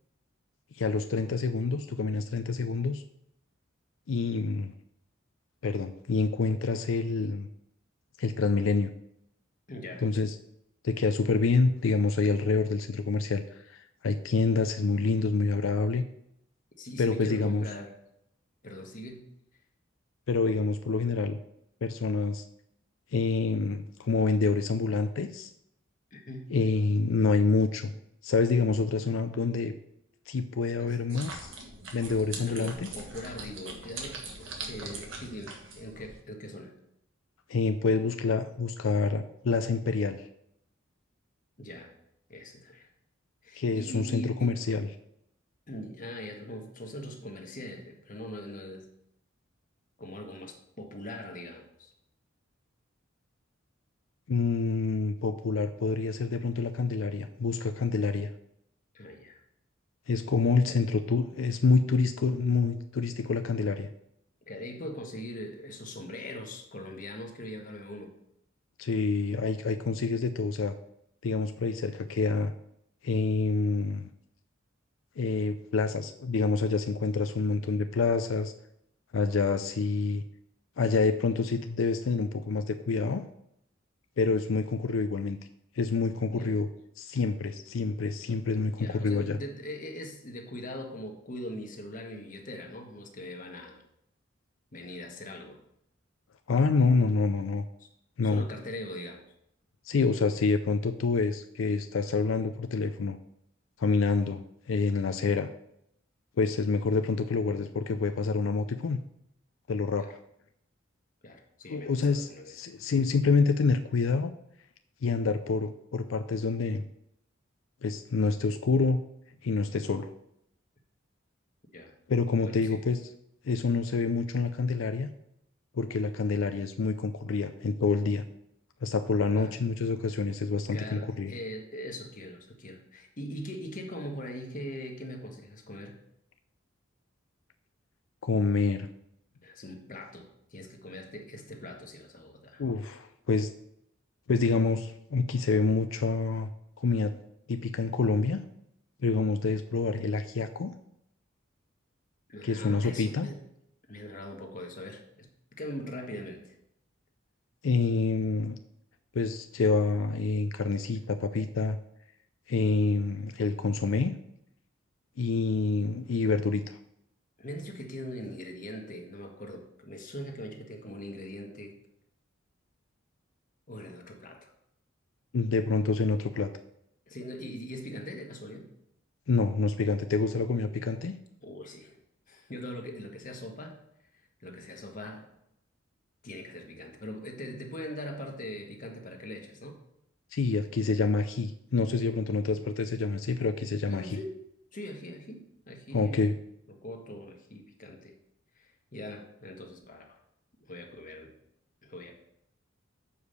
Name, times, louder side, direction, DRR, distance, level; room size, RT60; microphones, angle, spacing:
voice 1, 0.7-3.0 4.1-4.7 5.6-7.5 8.2-8.9 10.0-10.3 10.8-16.0 17.0-17.7 20.3-21.4 21.8-22.4 23.1-25.5 26.5-27.9 28.2-29.7 30.3-31.6 31.9-32.9 37.5-40.3 43.6-44.9 54.3-58.3 60.1-63.9 68.8-70.7 71.2-72.5 73.0-74.1 75.2-78.5 79.1-80.2 80.8-83.2 84.2-85.4 85.8-86.7 87.0-89.4 96.5-97.6 98.2-98.4 99.8-103.2 103.8-105.5 106.4-109.0 109.7-110.2 111.7-114.3 115.0-116.8 117.8-119.0 119.4-120.1 122.1-123.0 123.4-125.1 125.7-128.2 128.8-131.3 138.2-138.9 142.6-143.5 144.3-146.5 146.8-147.1 147.5-148.4 149.0-150.7 152.4-153.3 157.6-158.6 159.1-161.8 162.5-164.1 165.2-166.8 175.3-176.5 179.3-181.1 190.3-194.2 195.9-196.3, left 4 dB, 80° left, 9 dB, 0.4 m, -27 dB
voice 2, 9.7-10.1 16.8-17.9 18.6-19.3 26.1-26.5 30.8-31.0 32.5-36.7 41.6-41.9 42.3-42.9 43.4-44.6 45.7-48.9 50.0-51.9 58.9-59.4 60.7-60.8 64.4-68.1 86.3-86.6 88.7-93.8 94.7-95.6 97.8-97.9 98.2-99.2 110.0-110.1 111.2-112.7 121.7-121.9 122.4-122.8 129.3-129.5 130.7-136.0 139.4-142.6 152.3-153.4 153.9-155.3 155.6-156.6 167.4-171.7 173.7-174.5 177.1-178.7 181.4-182.0 182.3-183.8 184.4-185.3 186.2-189.8 193.8-194.3 194.7-196.3 196.8-198.1 198.6-200.2 200.7-201.3 201.8-202.2, left 1 dB, 45° left, 3 dB, 1.3 m, -41 dB
sound 1, 31.1-36.2, right 3 dB, 70° right, 1.5 m, -41 dB
7.1 x 4.9 x 6.5 m, 0.77 s
head